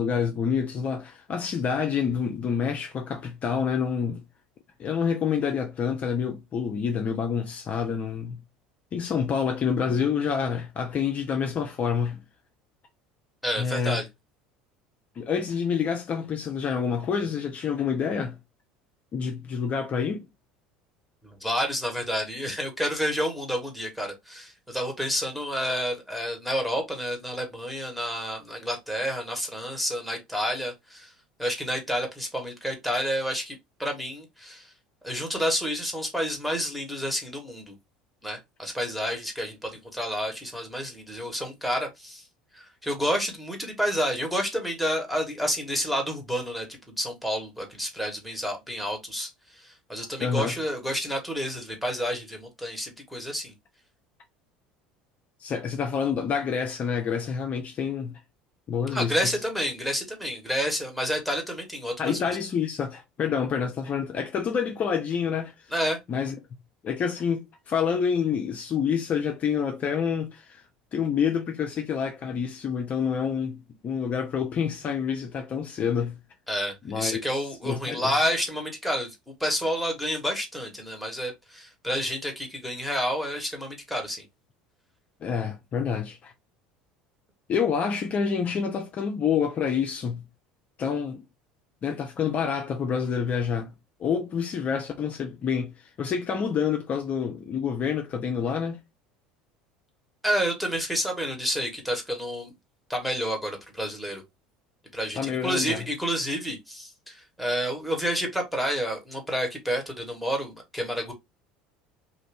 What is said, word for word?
lugares bonitos lá. A cidade do, do México, a capital, né? Não, eu não recomendaria tanto, ela é meio poluída, meio bagunçada. Não... Em São Paulo, aqui no Brasil, já atende da mesma forma. É É, verdade. antes de me ligar, você estava pensando já em alguma coisa? Você já tinha alguma ideia de, de lugar para ir? Vários, na verdade. E eu quero viajar o mundo algum dia, cara. Eu tava pensando é, é, na Europa, né? Na Alemanha, na, na Inglaterra, na França, na Itália. Eu acho que na Itália, principalmente, porque a Itália, eu acho que, pra mim, junto da Suíça, são os países mais lindos, assim, do mundo, né? As paisagens que a gente pode encontrar lá, acho que são as mais lindas. Eu sou um cara que eu gosto muito de paisagem. Eu gosto também da, ali- assim, desse lado urbano, né? Tipo de São Paulo, aqueles prédios bem, al- bem altos. Mas eu também gosto, Aham. eu gosto de natureza, de ver paisagem, de ver montanhas, esse tipo de coisa assim. Você está falando da da Grécia, né? A Grécia realmente tem boas Ah, Grécia vistas. também, Grécia também, Grécia, mas a Itália também tem A ótimas Itália e vistas. Suíça. Perdão, perdão, você tá falando. É que tá tudo ali coladinho, né? É, Mas é que assim, falando em Suíça, eu já tenho até um. Tenho medo porque eu sei que lá é caríssimo, então não é um, um lugar para eu pensar em visitar tão cedo. é, isso que é o, Mas o ruim. gostaria. Lá é extremamente caro. O pessoal lá ganha bastante, né? Mas é pra gente aqui que ganha em real é extremamente caro, sim. É, verdade. Eu acho que a Argentina tá ficando boa para isso. Então, né, tá ficando barata para o brasileiro viajar. Ou vice-versa, eu não sei bem. Eu sei que tá mudando por causa do, do governo que tá tendo lá, né? É, eu também fiquei sabendo disso aí, que tá ficando, tá melhor agora pro brasileiro e pra Tá Argentina. melhorando Inclusive, já. inclusive, é, eu, eu viajei pra praia, uma praia aqui perto onde eu moro, que é Maragogi.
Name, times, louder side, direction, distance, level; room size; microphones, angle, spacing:
voice 1, 0.0-4.2 4.8-8.4 8.9-12.2 13.6-14.0 15.2-18.4 19.1-20.3 50.2-50.6 55.4-58.2 58.7-59.4 62.0-65.5 66.1-66.4 66.8-70.6 70.9-76.2 76.8-77.2 77.6-78.1 85.2-86.3 87.5-90.2 90.8-91.3 91.8-93.7 94.0-98.8 105.2-105.8, left 7 dB, 40° left, 0.5 m, -27 dB
voice 2, 13.4-14.1 21.2-31.1 31.4-34.7 35.0-37.7 38.2-42.2 42.5-53.5 58.9-62.3 65.7-66.0 76.5-84.2 100.2-102.5 102.9-104.2 104.9-111.1, equal, ahead, 1.3 m, -29 dB
2.5 x 2.5 x 3.3 m
hypercardioid pair, 70°, 4 cm